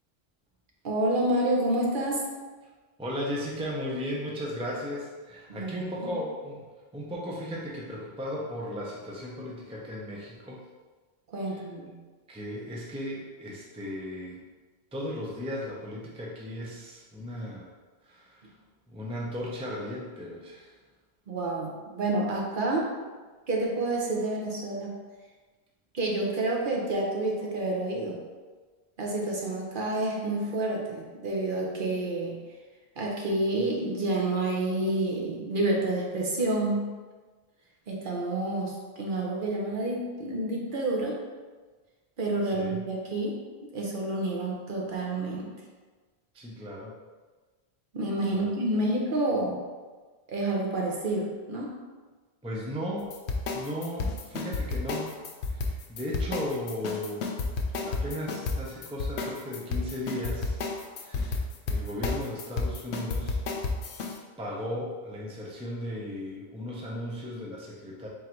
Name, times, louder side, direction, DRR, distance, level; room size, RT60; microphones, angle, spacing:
voice 1, 0.8-2.2 5.5-5.9 11.3-12.0 21.3-22.9 23.5-24.9 25.9-28.2 29.0-32.4 33.0-36.8 37.9-41.2 42.2-43.4 43.7-45.5 47.9-49.6 50.3-51.7, right 2 dB, 55° right, -2 dB, 0.8 m, -29 dB
voice 2, 3.0-6.6 6.9-10.6 11.5-11.6 12.3-14.4 14.9-17.7 18.0-18.5 18.9-20.7 42.5-42.8 46.3-47.0 48.4-48.5 52.4-53.1 53.5-55.1 55.5-57.3 57.8-60.6 61.0-63.4 64.4-68.1, equal, 10° right, -3 dB, 0.4 m, -36 dB
sound 1, 53.1-64.2, left 3 dB, 85° left, 0.9 m, -31 dB
3.9 x 2.6 x 4.3 m, 1.4 s
omnidirectional pair, 1.1 m